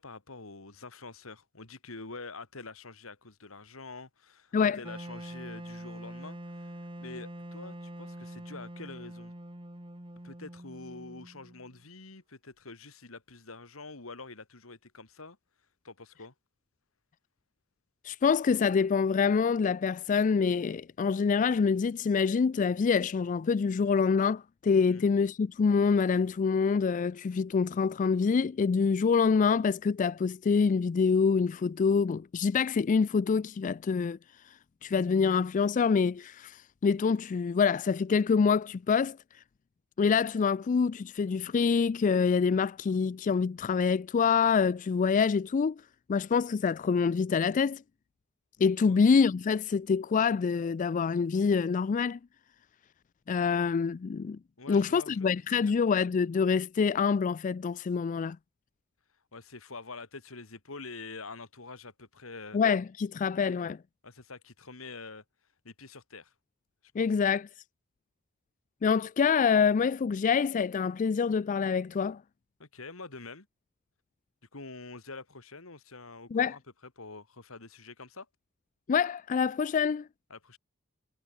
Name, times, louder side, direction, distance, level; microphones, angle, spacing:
voice 1, 0.0-6.7 7.0-9.3 10.2-15.4 15.8-16.3 24.9-25.1 48.9-49.0 53.5-53.6 54.6-55.3 55.6-55.7 59.3-62.6 64.0-65.2 65.6-66.3 67.0-67.1 72.6-73.5 74.5-76.6 77.0-78.3 80.3-80.6, left 3 dB, 80° left, 2.5 m, -46 dB
Wind instrument woodwind instrument, 4.8-11.8, right 1 dB, 25° right, 2.1 m, -44 dB
voice 2, 18.0-34.2 34.5-34.6 34.8-39.2 40.0-45.8 46.1-47.8 48.6-52.2 53.3-54.4 54.7-58.4 62.5-63.8 67.0-67.5 68.8-72.2 76.3-76.6 78.9-80.1, left 5 dB, 40° left, 0.3 m, -26 dB
head